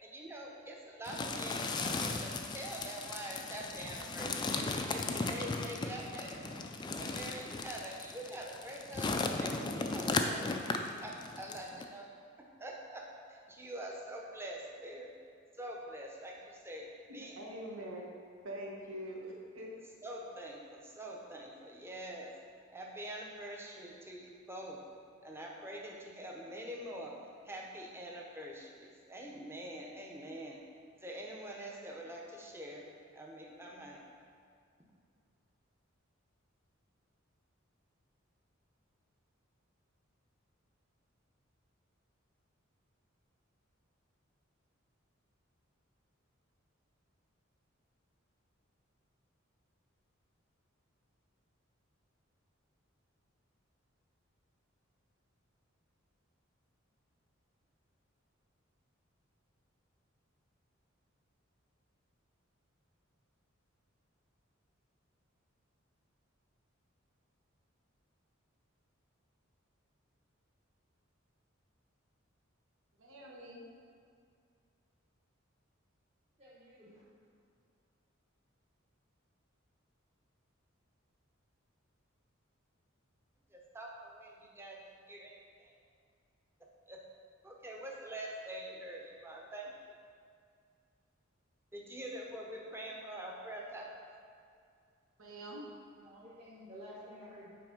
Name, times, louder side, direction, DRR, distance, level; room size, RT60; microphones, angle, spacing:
voice 1, 0.0-6.5 7.0-10.4 11.0-12.1 12.6-15.1 15.6-16.9 17.1-17.3 20.0-22.3 22.7-24.8 25.2-27.1 27.4-30.6 31.0-32.8 33.1-34.0 83.5-84.8 85.1-85.7 86.9-87.0 87.4-89.7 91.7-93.9, right 1 dB, 10° right, -1 dB, 0.7 m, -45 dB
sound 1, 1.0-11.8, left 3 dB, 20° left, 0.3 m, -36 dB
voice 2, 17.2-18.1 18.4-19.8 73.0-73.6 95.2-95.6, right 1 dB, 80° right, -2 dB, 1.1 m, -44 dB
voice 3, 76.4-77.0 95.9-97.5, equal, 30° right, -10 dB, 1.0 m, -51 dB
5.8 x 4.3 x 5.2 m, 2.3 s
head